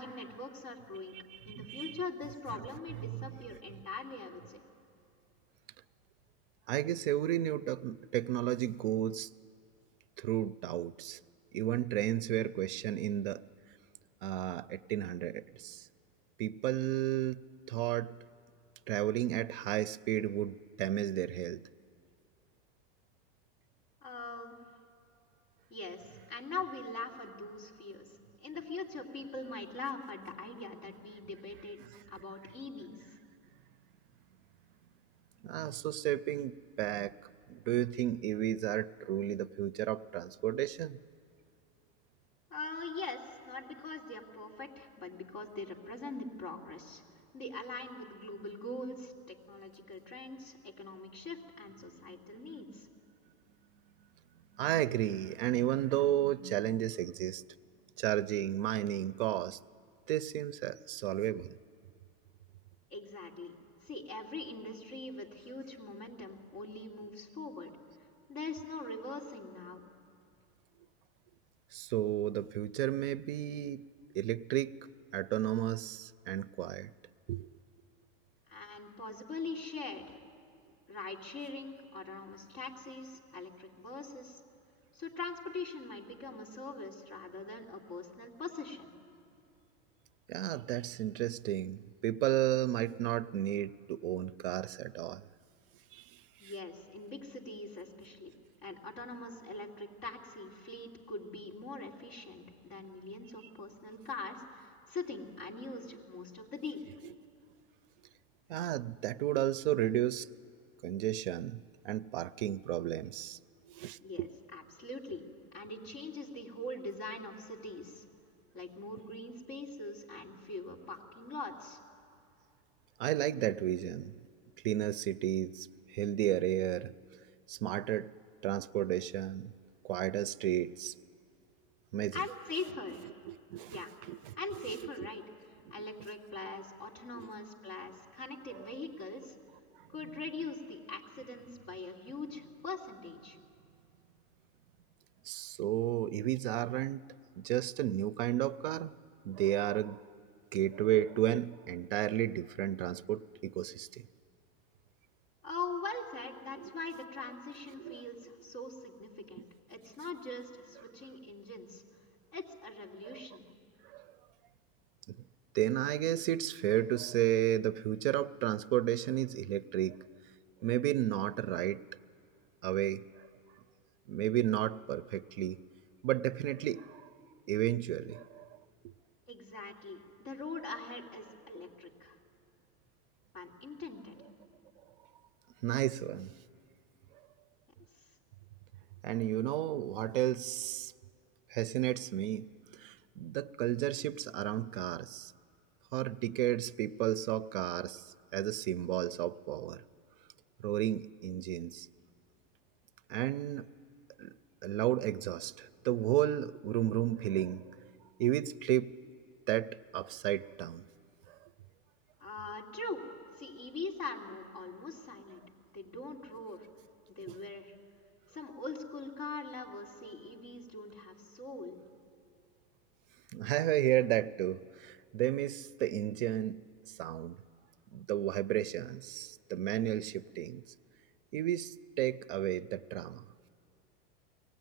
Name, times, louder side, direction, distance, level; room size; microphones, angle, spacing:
voice 1, 0.0-1.2 1.5-4.6 24.0-24.6 25.7-28.1 28.4-31.8 32.1-33.0 42.5-47.0 47.3-52.9 62.9-67.7 68.3-69.8 78.5-80.2 80.9-84.4 84.9-88.9 96.4-98.3 98.6-106.8 114.0-115.2 115.5-118.0 118.5-121.8 132.1-133.1 133.7-133.9 134.4-135.2 135.7-139.3 139.9-143.4 155.4-161.8 162.3-163.4 179.3-182.2 183.3-184.1 212.2-215.4 215.7-216.7 217.1-217.7 218.3-221.8, left 3 dB, 35° left, 2.6 m, -43 dB
voice 2, 1.3-1.9 3.1-3.2 6.7-9.3 10.2-11.2 11.5-13.4 14.2-15.9 16.4-17.4 17.7-18.2 18.9-21.6 31.8-31.9 35.4-37.1 37.5-41.0 54.6-57.4 58.0-59.6 60.1-61.5 71.7-73.8 74.1-74.7 75.1-76.9 77.3-77.5 90.3-95.3 95.9-96.1 96.4-96.5 108.5-110.3 110.8-111.6 111.8-113.4 113.7-114.3 123.0-124.2 124.6-126.9 127.5-128.1 128.4-129.5 129.8-130.9 131.9-132.2 133.3-133.8 134.1-135.1 137.1-137.3 139.8-139.9 145.2-147.0 147.4-148.9 149.3-150.0 150.5-154.0 156.6-156.7 157.8-158.0 159.3-159.4 163.1-163.2 163.8-164.1 165.1-165.2 165.5-170.0 170.6-171.8 172.6-173.0 174.1-175.6 176.0-177.0 177.5-178.5 178.8-178.9 185.6-186.3 189.0-190.9 191.5-195.3 195.9-199.8 200.6-201.9 203.1-203.7 204.2-204.3 204.6-207.7 208.2-208.9 209.5-210.9 211.3-211.4 217.3-217.4 223.3-227.4 227.9-230.6 231.3-233.2, right 13 dB, 65° right, 0.5 m, -33 dB
23.5 x 18.0 x 9.3 m
supercardioid pair, 175°, 30 cm